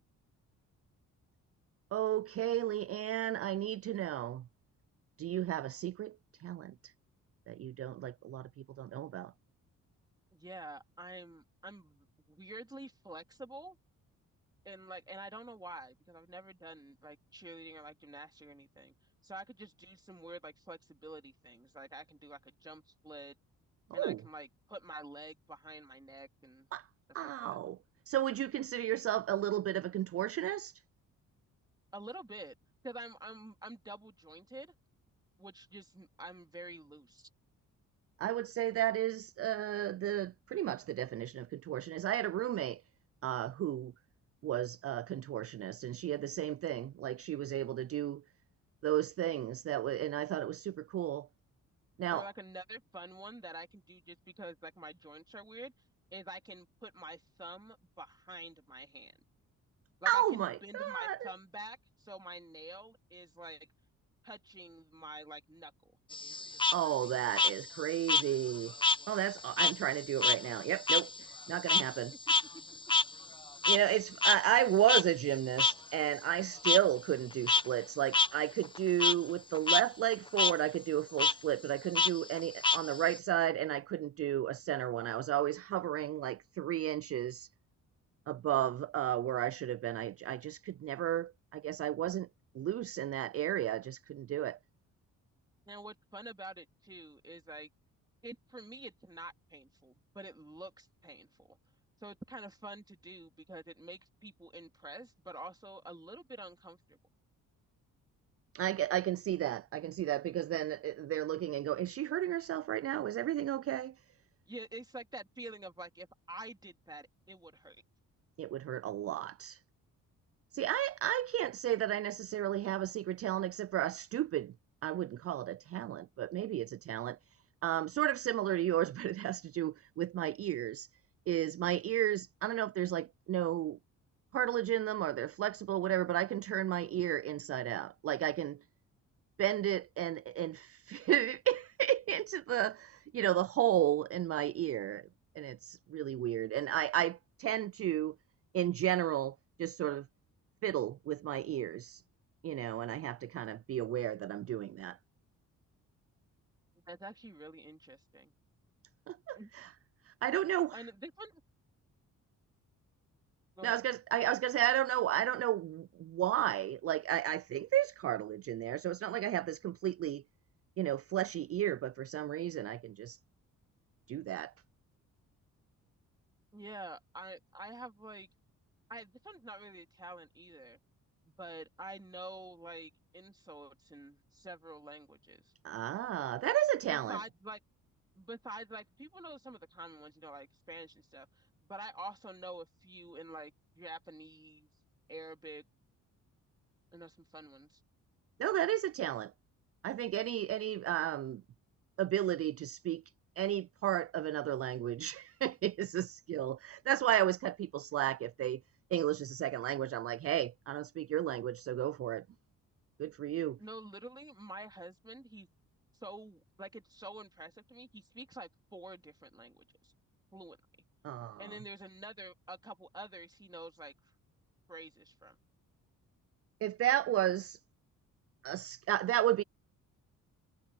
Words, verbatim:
Okay, Leanne, I need to know. Do you have a secret talent that you don't like a lot of people don't know about? Yeah, I'm I'm weirdly flexible and like and I don't know why because I've never done like cheerleading or like gymnastics or anything. So I could just do some weird like flexibility things. Like I can do like a jump split and I can Oh, like put my leg behind my neck and stuff like that. wow. So would you consider yourself a little bit of a contortionist? A little bit because I'm I'm I'm double jointed, which just I'm very loose. I would say that is uh, the pretty much the definition of contortionist. I had a roommate uh, who was a contortionist, and she had the same thing. Like she was able to do those things that would, and I thought it was super cool. Or Now, like another fun one that I can do just because like my joints are weird is I can put my thumb behind my hand. Like I oh can my bend my god, thumb back so my nail is like touching my like knuckle. oh that is crazy. Oh, that's I'm trying to do it right now. Yep, nope, not gonna happen. You know, it's I, I was a gymnast and I still couldn't do splits. Like I could do with the left leg forward, I could do a full split, but I couldn't do any on the right side, and I couldn't do a center one. I was always hovering like three inches above uh, where I should have been. I I just could never. I guess I wasn't loose in that area. I just couldn't do it. And what's fun about it too is like it for me it's not painful, but it looks painful. So it's kind of fun to do because it makes people impressed, but also a little bit uncomfortable. I can, I can see that. I can see that because then uh, they're looking and go, is she hurting herself right now? Is everything okay? Yeah, it's like that feeling of like if I did that, it would hurt. It would hurt a lot. See, I, I can't say that I necessarily have a secret talent except for a stupid, I wouldn't call it a talent, but maybe it's a talent. Um, sort of similar to yours, but it has to do with my ears. Is my ears, I don't know if there's like no cartilage in them or they're flexible, whatever, but I can turn my ear inside out. Like I can bend it and and fit it into the you know the hole in my ear, and it's really weird. And I I tend to, in general, just sort of fiddle with my ears, you know, and I have to kind of be aware that I'm doing that. That's actually really interesting. I don't know. And this one, go No, I was ahead. gonna I, I was gonna say I don't know I don't know why. Like I, I think there's cartilage in there, so it's not like I have this completely, you know, fleshy ear, but for some reason I can just do that. Yeah, I I have like I this one's not really a talent either, but I know like insults in several languages. Ah, that is a talent. Besides like besides like people know some of the common ones, you know, like Spanish and stuff, but I also know a few in like Japanese, Arabic, and know some fun ones. No, that is a talent. I think any any um, ability to speak any part of another language is a skill. That's why I always cut people slack if they English is a second language. I'm like, hey, I don't speak your language, so go for it. Good for you. No, literally, my husband, he's so like it's so impressive to me. He speaks like four different languages fluently. And then Oh. there's another a couple others he knows like phrases from. If that was a uh, that would be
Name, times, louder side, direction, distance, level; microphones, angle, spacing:
voice 1, 1.9-4.4 5.2-6.1 6.4-6.9 7.5-8.5 8.8-9.3 23.9-24.2 26.7-26.9 27.1-27.8 28.1-30.8 38.2-42.8 43.2-43.9 44.4-48.2 48.8-51.3 52.0-52.3 60.1-61.3 66.7-68.7 69.1-72.1 73.7-87.5 88.3-92.3 92.5-94.6 108.5-113.9 118.4-119.6 120.5-124.5 124.8-127.2 127.6-130.9 131.3-133.8 134.3-138.6 139.4-145.1 145.4-148.1 148.5-150.1 150.6-152.0 152.4-155.0 159.1-159.7 160.1-160.9 163.6-170.2 170.8-173.2 174.1-174.5 185.6-187.2 198.4-199.3 199.8-201.4 202.0-203.0 203.4-208.6 208.9-212.2 213.0-213.6 221.0-221.4 226.6-227.6 228.4-229.4, right 13 dB, 45° right, 0.4 m, -33 dB
voice 2, 10.3-13.8 14.6-18.9 19.2-23.3 23.9-26.7 27.4-27.6 31.9-32.5 32.8-34.7 35.4-37.3 52.1-55.7 56.1-59.1 60.0-63.7 64.2-65.7 95.7-97.7 98.2-101.6 102.0-107.0 114.5-117.8 156.9-158.3 159.3-159.5 160.7-161.4 163.6-163.8 176.5-178.3 178.9-180.8 181.4-185.4 186.9-187.6 188.2-194.7 195.1-195.6 196.9-197.8 213.6-215.5 216.0-219.9 220.3-220.6 221.4-223.9 224.7-225.4, right 2 dB, 10° right, 2.9 m, -48 dB
Frog, 66.1-69.0 69.3-74.0 74.2-74.4 74.9-75.0 75.6-75.7 76.6-76.8 77.3-77.6 78.1-78.3 78.6-79.1 79.5-79.8 80.1-80.5 81.2-81.3 82.0-83.2, left 3 dB, 15° left, 0.9 m, -28 dB
cardioid pair, 85°, 34 cm